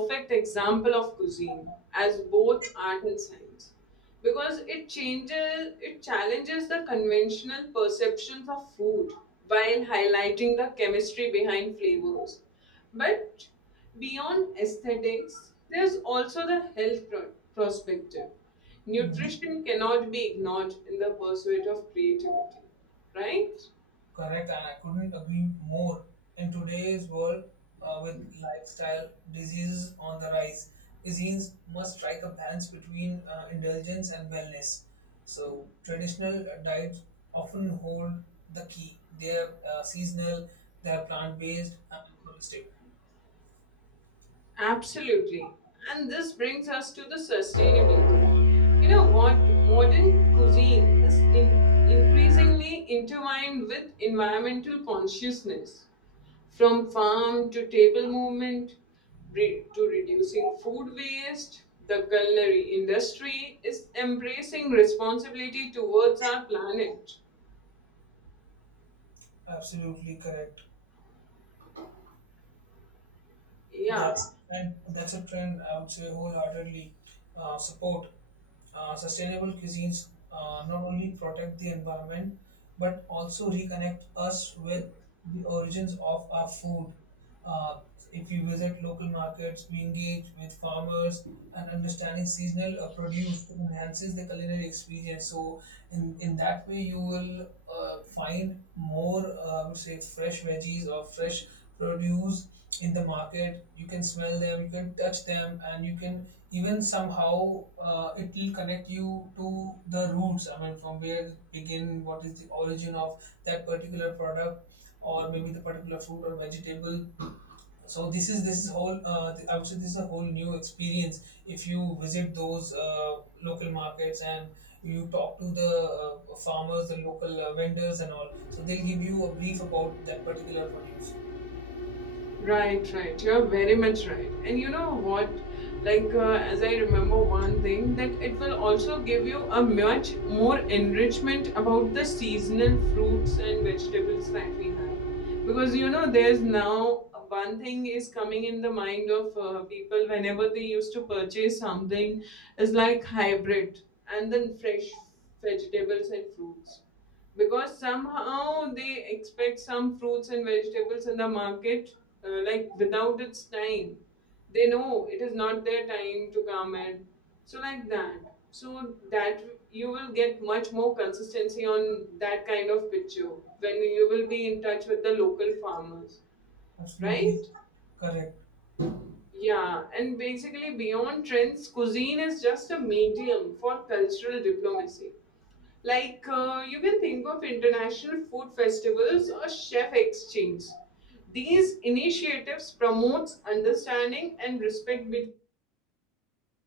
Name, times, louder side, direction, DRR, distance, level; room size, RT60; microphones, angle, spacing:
voice 1, 0.0-1.6 1.9-3.7 4.2-9.1 9.4-12.3 12.9-13.2 13.9-15.4 15.7-17.3 17.6-18.2 18.9-22.3 23.1-23.7 28.1-28.3 44.6-45.5 45.8-48.2 48.8-51.6 51.9-55.8 56.5-58.6 59.3-61.6 61.9-67.0 73.7-74.1 93.2-93.4 132.4-144.9 145.2-153.7 154.1-155.0 155.4-156.8 157.4-161.9 162.2-164.0 164.5-167.0 167.5-168.2 168.5-176.1 177.0-177.4 179.3-185.1 185.8-190.7 191.3-195.3, right 3 dB, 10° left, -5 dB, 2.6 m, -28 dB
voice 2, 19.0-19.3 22.2-22.5 24.1-26.0 26.4-27.4 27.8-30.6 31.0-34.8 35.3-37.0 37.3-38.2 38.5-38.9 39.2-40.4 40.8-41.7 42.4-42.6 48.2-48.3 59.2-59.5 60.4-60.5 69.5-70.5 71.8-71.9 74.0-74.2 74.5-76.9 77.3-78.0 78.7-80.0 80.3-82.3 82.8-84.8 85.2-86.9 87.4-87.7 88.1-102.4 102.8-106.2 106.5-114.5 115.0-117.3 117.8-124.5 124.8-128.3 128.6-131.1 177.0-177.3 178.0-178.2 178.8-179.1, right 2 dB, 80° right, 3 dB, 0.9 m, -32 dB
Musical instrument, 47.5-52.7, left 3 dB, 85° left, 0.4 m, -17 dB
sound 1, 128.3-146.7, equal, 70° left, 1.0 m, -31 dB
4.4 x 4.3 x 2.3 m, 0.33 s
figure-of-eight pair, 75°, 0 cm